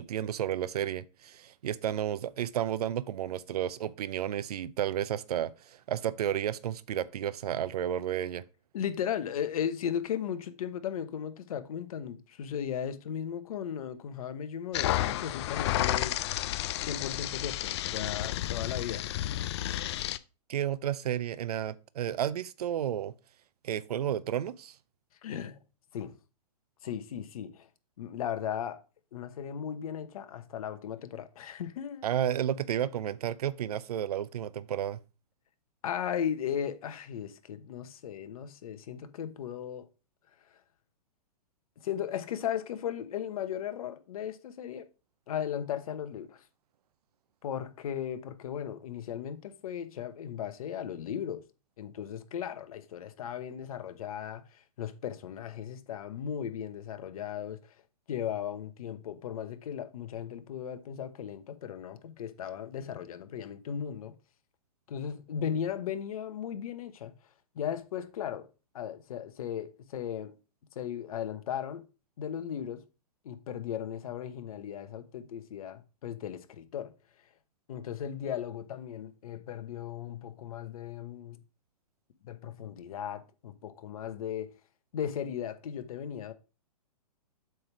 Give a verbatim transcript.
discutiendo sobre la serie y estamos, estamos dando como nuestras opiniones y tal vez hasta, hasta teorías conspirativas a- alrededor de ella. Literal, eh, eh, siendo que mucho tiempo también, como te estaba comentando, sucedía esto mismo con, eh, con How I Met Your Mother. Siento que eso también es cien por ciento cierto, o sea, toda la vida. ¿Qué otra serie? En la- eh, ¿has visto eh, Juego de Tronos? Sí, sí, sí, sí. Mm, La verdad, una serie muy bien hecha hasta la última temporada. Ah, es lo que te iba a comentar. ¿Qué opinaste de la última temporada? Ay, eh, ay, es que no sé, no sé, siento que pudo, siento, es que ¿sabes qué fue el, el mayor error de esta serie? Adelantarse a los libros. Porque, porque, bueno, inicialmente fue hecha en base a los libros. Entonces, claro, la historia estaba bien desarrollada, los personajes estaban muy bien desarrollados, llevaba un tiempo, por más de que la- mucha gente le pudo haber pensado que lento, pero no, porque estaba desarrollando previamente un mundo. Entonces, venía, venía muy bien hecha. Ya después, claro, a- se, se, se, se adelantaron de los libros y perdieron esa originalidad, esa autenticidad, pues, del escritor. Entonces el diálogo también eh, perdió un poco más de, mm, de profundidad, un poco más de, de seriedad que yo te venía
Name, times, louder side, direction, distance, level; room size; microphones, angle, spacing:
voice 1, 0.0-8.4 20.5-23.1 23.6-24.7 32.0-35.0, right 10 dB, 70° right, 0.6 m, -32 dB
voice 2, 8.7-19.0 25.2-25.6 25.9-26.1 26.8-27.7 28.0-28.8 29.1-32.0 35.8-39.9 41.8-44.9 45.3-46.4 47.4-51.4 51.8-57.7 58.1-64.2 64.9-67.1 67.5-68.5 68.7-70.3 70.7-71.9 72.2-72.8 73.2-76.9 77.7-81.4 82.2-84.5 84.9-86.3, left 9 dB, 60° left, 1.1 m, -36 dB
sound 1, 14.7-20.2, left 14 dB, 45° left, 0.5 m, -31 dB
7.8 x 3.5 x 6.0 m
hypercardioid pair, 140°, 20 cm